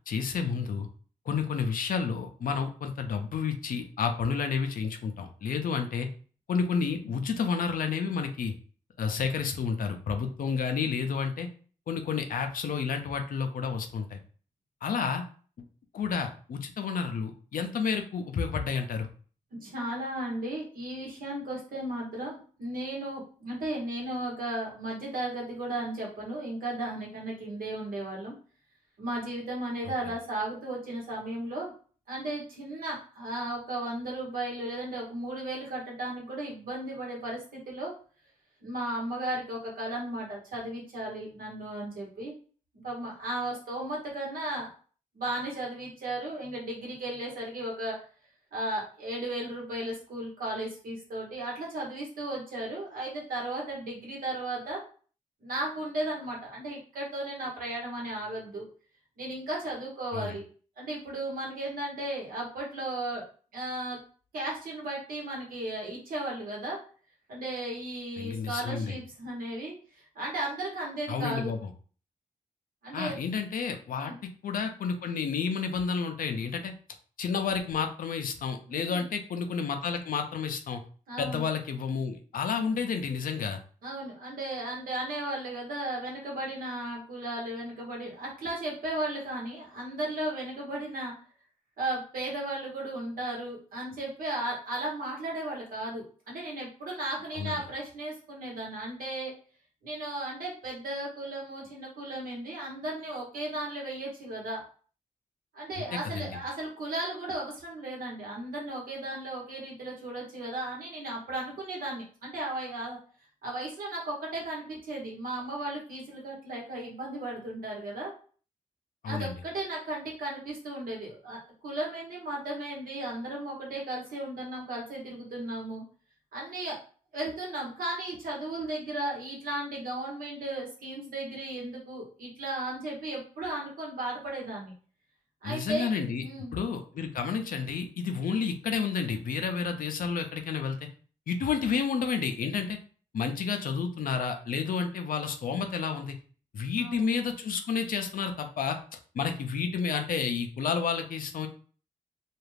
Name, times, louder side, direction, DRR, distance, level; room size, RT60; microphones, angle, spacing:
voice 1, 0.1-0.9 1.3-6.1 6.5-8.5 9.0-11.5 11.9-14.2 14.8-15.2 15.9-19.1 60.1-60.4 68.2-69.0 71.1-71.7 72.9-76.7 77.2-80.8 81.2-83.6 97.3-97.6 106.1-106.3 119.0-119.3 135.4-136.2 136.5-140.8 141.3-142.8 143.1-146.2 146.5-148.8 149.1-151.5, left 6 dB, 80° left, 5 dB, 0.5 m, -30 dB
voice 2, 19.5-28.3 29.0-31.7 32.1-37.9 38.6-42.3 42.8-44.7 45.1-48.0 48.5-54.8 55.4-58.7 59.2-60.4 60.8-63.2 63.5-64.0 64.3-66.8 67.3-71.5 72.8-73.2 73.9-74.2 78.7-79.1 81.1-81.4 83.8-91.1 91.8-99.3 99.8-104.6 105.5-113.0 113.4-118.1 119.0-125.8 126.3-126.8 127.1-134.7 135.4-135.9 136.2-136.5 146.8-147.2, right 1 dB, 85° right, -3 dB, 1.1 m, -35 dB
2.5 x 2.3 x 3.2 m, 0.41 s
cardioid pair, 55°, 14 cm